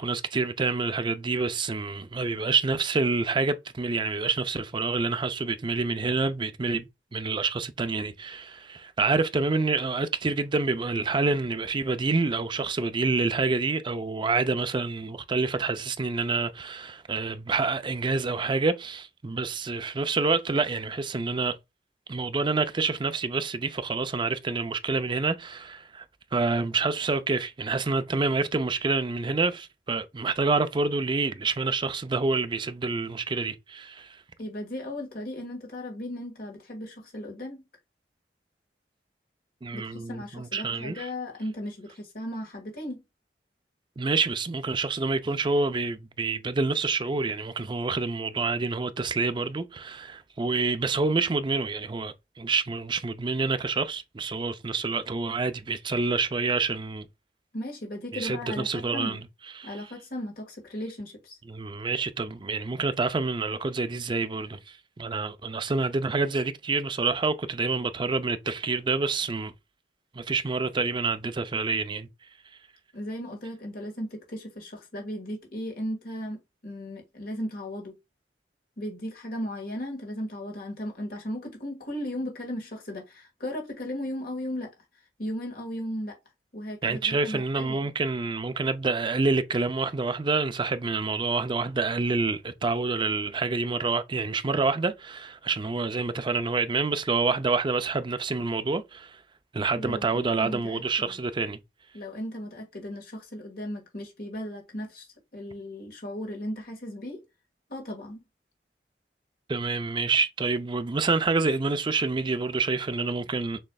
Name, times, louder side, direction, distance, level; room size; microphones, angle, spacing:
voice 1, 0.0-21.6 22.1-26.0 26.3-34.2 39.6-41.1 44.0-57.1 58.1-59.2 59.6-59.9 61.5-69.5 70.1-72.1 86.8-99.2 99.5-101.6 109.5-113.6, right 4 dB, 25° right, 0.4 m, -27 dB
voice 2, 34.4-37.6 39.7-43.0 57.5-59.2 59.6-61.4 72.9-78.0 78.8-84.7 85.2-86.2 86.5-87.9 99.8-101.2 101.9-105.1 105.3-107.2 107.7-108.2, left 1 dB, 60° left, 1.9 m, -36 dB
6.4 x 3.2 x 2.3 m
head